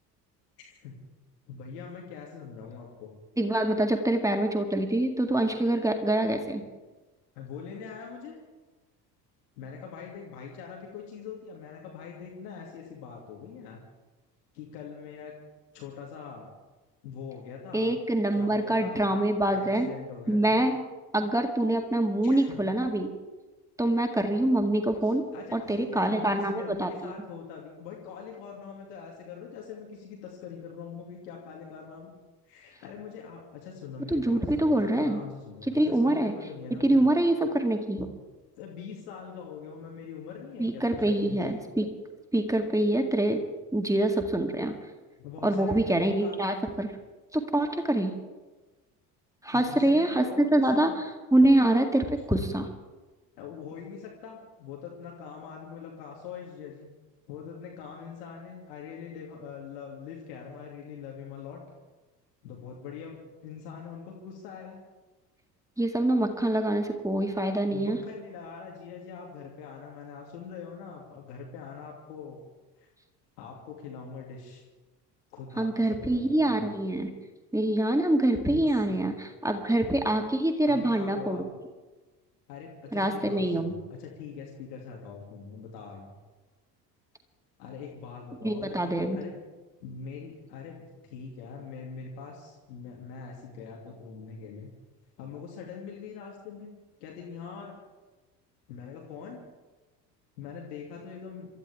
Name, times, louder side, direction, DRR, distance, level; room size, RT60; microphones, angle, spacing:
voice 1, 0.6-1.0 1.5-3.1 7.3-8.4 9.6-13.8 14.5-15.3 15.7-16.5 17.0-18.0 18.3-19.1 19.5-20.6 22.2-22.6 25.0-32.1 32.5-37.1 38.6-41.5 45.2-45.9 46.2-46.4 49.5-50.9 53.4-56.9 57.3-61.6 62.4-64.8 67.7-72.4 72.8-72.9 73.4-74.6 75.3-76.7 78.9-79.0 80.7-81.4 82.5-86.1 87.6-89.4 89.8-94.7 95.2-96.7 97.0-97.8 98.7-99.4 100.4-101.5, left 6 dB, 70° left, -1 dB, 2.7 m, -43 dB
voice 2, 3.4-6.6 17.7-19.9 20.3-20.8 21.1-23.1 23.8-25.2 25.5-27.1 34.1-35.2 35.7-36.3 36.8-38.1 40.6-41.9 42.3-43.4 43.7-44.8 45.4-46.9 47.3-48.1 49.4-51.0 51.3-52.7 65.8-68.0 75.6-77.1 77.5-81.4 82.9-83.7 88.4-89.2, right 1 dB, 5° right, 4 dB, 1.9 m, -25 dB
28.0 x 14.0 x 3.6 m, 1.2 s
figure-of-eight pair, 60°, 49 cm